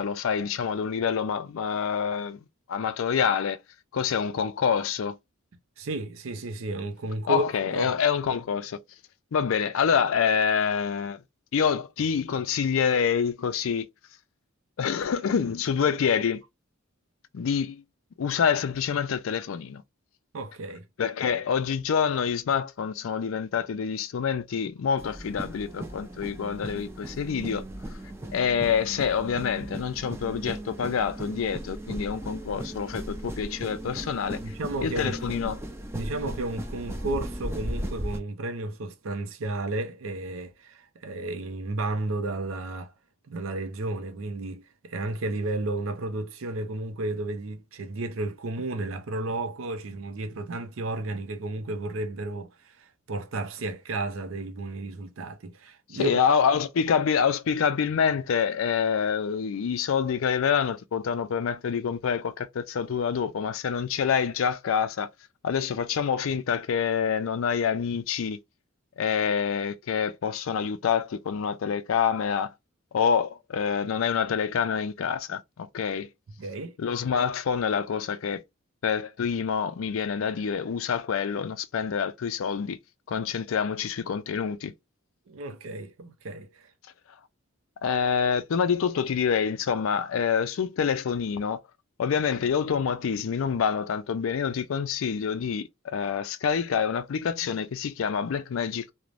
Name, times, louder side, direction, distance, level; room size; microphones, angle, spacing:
voice 1, 0.0-2.4 2.7-3.6 3.9-5.2 7.3-8.8 9.3-11.2 11.5-13.9 14.8-16.4 17.3-17.8 18.2-19.8 21.0-27.6 28.3-34.5 34.8-35.6 55.9-65.1 65.4-68.4 69.0-72.5 72.9-76.1 76.8-78.4 78.8-82.8 83.1-84.7 87.8-91.6 92.0-98.9, left 7 dB, 70° left, 0.4 m, -26 dB
voice 2, 5.8-7.4 7.7-7.9 20.3-20.8 34.4-35.1 35.9-42.9 43.3-56.2 76.4-76.8 85.3-86.7, right 2 dB, 75° right, 0.5 m, -33 dB
sound 1, 25.0-38.2, right 1 dB, 10° right, 0.5 m, -37 dB
2.5 x 2.1 x 3.1 m
head